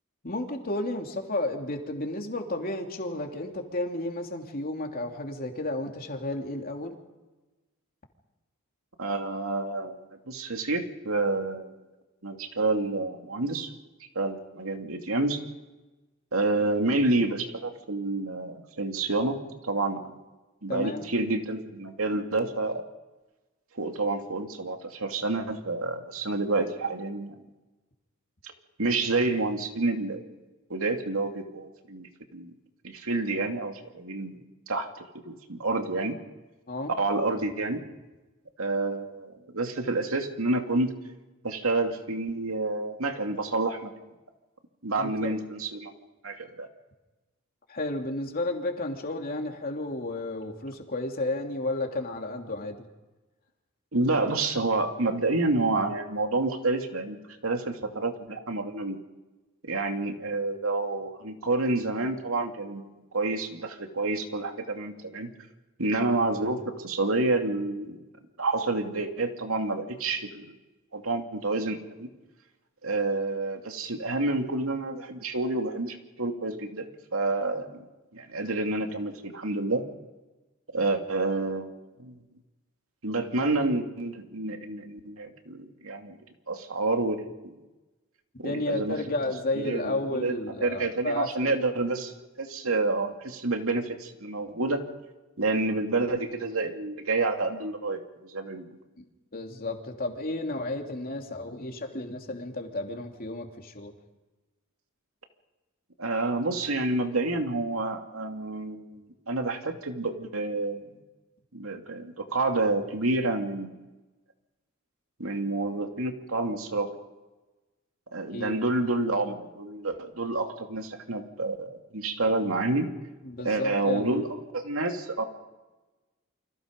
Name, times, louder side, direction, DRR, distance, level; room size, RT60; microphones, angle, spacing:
voice 1, 0.2-6.9 20.7-21.1 36.7-36.9 45.0-45.3 47.7-52.8 88.4-91.5 99.0-99.1 99.3-103.9 118.3-118.5 123.2-124.2, left 2 dB, 45° left, 2 dB, 3.0 m, -32 dB
voice 2, 9.0-10.0 10.3-11.7 12.2-13.7 14.1-15.4 16.3-19.4 19.6-20.1 20.6-22.8 23.8-27.3 28.8-30.2 30.7-32.5 32.8-34.4 34.7-34.9 35.2-36.2 37.0-37.8 38.6-40.9 41.4-43.9 44.8-45.9 46.2-46.7 53.9-59.0 59.6-65.3 65.8-68.0 68.4-70.5 70.9-72.1 72.8-77.8 78.1-79.8 80.7-82.2 83.0-86.2 86.5-87.2 88.4-89.0 89.5-94.8 95.4-98.0 98.3-98.8 106.0-110.8 111.5-113.7 115.2-116.9 118.1-122.9 123.4-124.2 124.5-125.2, right 2 dB, 75° right, 4 dB, 2.6 m, -29 dB
29.0 x 25.5 x 5.3 m, 1.1 s
head